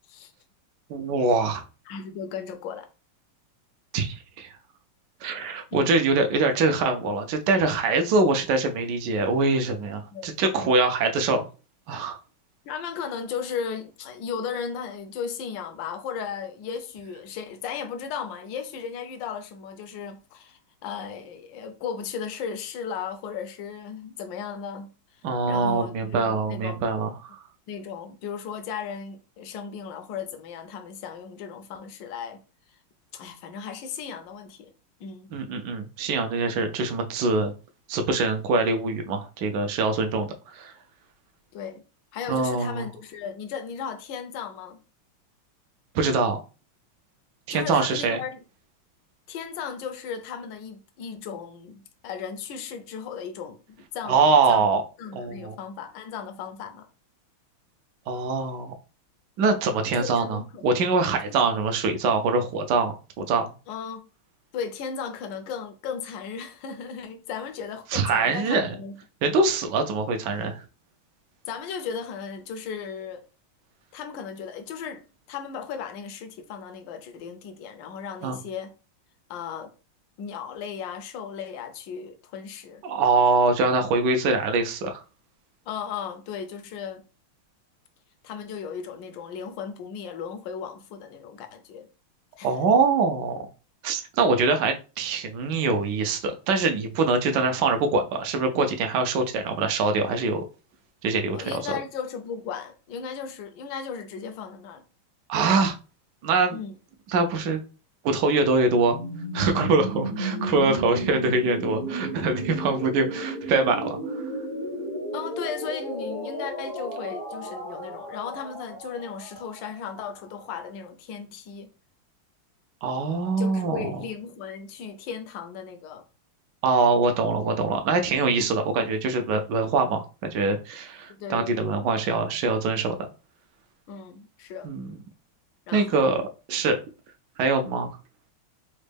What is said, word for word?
哇，孩子就跟着过来。我这有点有点震撼我了。这带着孩子，我实在是没理解为什么呀？这这苦要孩子受啊！他们可能就是呃有的人他就信仰吧，或者也许谁咱也不知道嘛，也许人家遇到了什么就是呃过不去的事事了，或者是怎么样的，然哦，后就明白了，我明是那种白了。那种，比如说家人生病了或者怎么样，他们想用这种方式来，哎，反正还是信仰的问题。嗯，嗯嗯嗯，信仰这件事，这什么子子不神怪力物语嘛，这个是要尊重的。对。还有就是他们就哦，是你知你知道天葬吗？不知道天就是他葬是谁？那边儿天葬就是他们的一一种呃人去世之后的一种葬葬哦葬的那个哦方法，安葬的方法嘛。哦，那怎么天就他葬呢？们可能我听说过海葬、什么水葬或者火葬、土葬，嗯，对，天葬可能更更残忍，咱们觉得会残忍，但他们可残忍，能人都死了，怎么会残忍？咱们就觉得很就是他们可能觉得就是他们把会把那个尸体放到那个指定地点，然后让那嗯，些呃鸟类呀、兽类呀去吞食。哦，就让它回归自然，类似。嗯嗯，对，就是他们就有一种那种灵魂不灭、轮回往复的那种感觉。哦，那我觉得还挺有意思的，但是你不能就在那儿放着不管吧？是不是过几天还要收起来，然后把它烧掉？还是有这些流程要应走该就是不管，应该就是应该就是直接放在那儿。对，啊？那嗯，那不是骨头越多越多，骷髅骷髅头越堆越多，那地方不就塞满了？哦对，所以你应该就会就是有那种，然后他们在就是那种石头山上到处都画的那种天梯，就是为哦灵魂去天堂的那个。哦，我懂了，我懂了，那还挺有意思的。我感觉就是文文化嘛，感觉当地的对对对，文化是要是要遵守的。嗯是，嗯，那然后个是还有吗？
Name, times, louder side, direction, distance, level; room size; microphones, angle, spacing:
voice 1, 0.9-1.6 3.9-4.5 5.2-11.5 11.9-12.2 25.2-27.4 35.3-37.5 37.9-40.7 42.3-42.9 45.9-46.4 47.5-48.2 54.1-54.8 55.1-55.6 58.1-58.7 59.4-63.5 67.9-68.7 69.2-70.6 78.2-78.4 82.8-85.0 92.4-93.4 93.8-100.4 101.0-101.4 105.3-105.7 106.2-106.6 107.1-107.6 108.0-109.0 109.3-114.2 122.8-123.9 126.6-130.0 130.3-133.0 134.6-134.9 135.7-136.2 136.5-136.8 137.4-137.9, right 3 dB, 75° right, 1.0 m, -24 dB
voice 2, 1.9-2.9 5.7-5.9 10.1-10.3 12.6-25.2 25.5-27.0 27.7-32.4 33.1-34.7 35.0-35.3 41.5-41.8 42.1-44.8 47.5-48.4 49.3-53.6 53.9-54.7 55.0-56.9 59.9-60.6 61.3-61.4 63.7-64.1 64.5-69.0 71.5-73.2 73.9-75.0 75.3-78.7 79.3-79.7 80.2-82.8 85.7-87.0 88.2-91.9 92.4-92.6 101.3-104.8 106.5-106.8 115.1-121.7 123.4-126.0 128.4-128.5 131.1-132.0 133.9-134.7 135.7-136.2, left 7 dB, 75° left, 1.2 m, -36 dB
sound 1, 108.7-120.5, right 1 dB, 55° left, 0.6 m, -33 dB
4.1 x 2.1 x 3.3 m
omnidirectional pair, 2.4 m